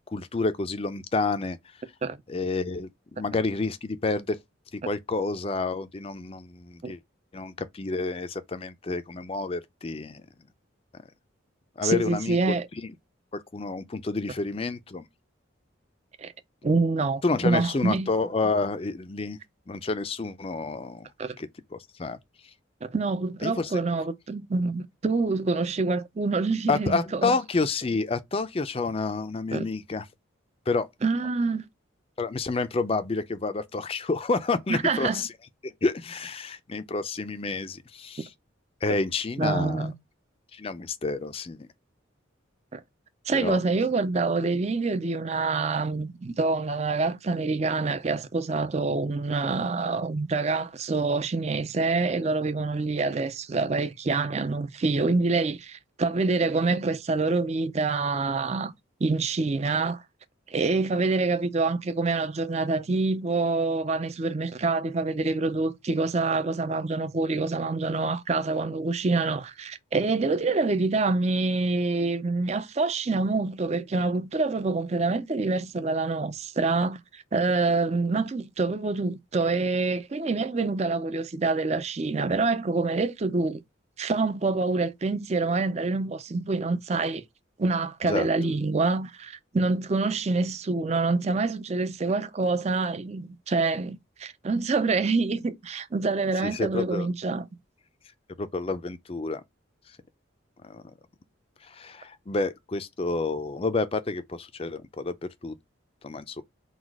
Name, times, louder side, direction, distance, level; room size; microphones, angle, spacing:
voice 1, 0.1-1.6 2.3-2.9 3.2-4.4 4.7-7.0 7.3-10.2 11.8-12.5 13.3-15.0 17.2-19.4 19.7-21.1 21.4-22.2 23.4-23.8 26.7-30.0 30.7-30.9 32.2-35.3 35.6-38.3 38.8-39.9 40.5-41.7 43.3-43.6 88.0-88.3 96.4-97.1 98.4-99.4 100.6-100.8 101.6-105.5 106.0-106.4, left 3 dB, 30° left, 0.4 m, -29 dB
voice 2, 11.8-12.7 16.2-16.3 16.6-18.1 21.2-21.4 22.8-27.4 29.5-29.6 31.0-31.6 34.7-35.2 39.4-39.9 42.7-42.8 43.3-58.7 59.0-60.0 60.5-83.6 84.0-87.2 87.6-97.4, right 3 dB, 30° right, 0.4 m, -26 dB
4.0 x 2.3 x 4.6 m
head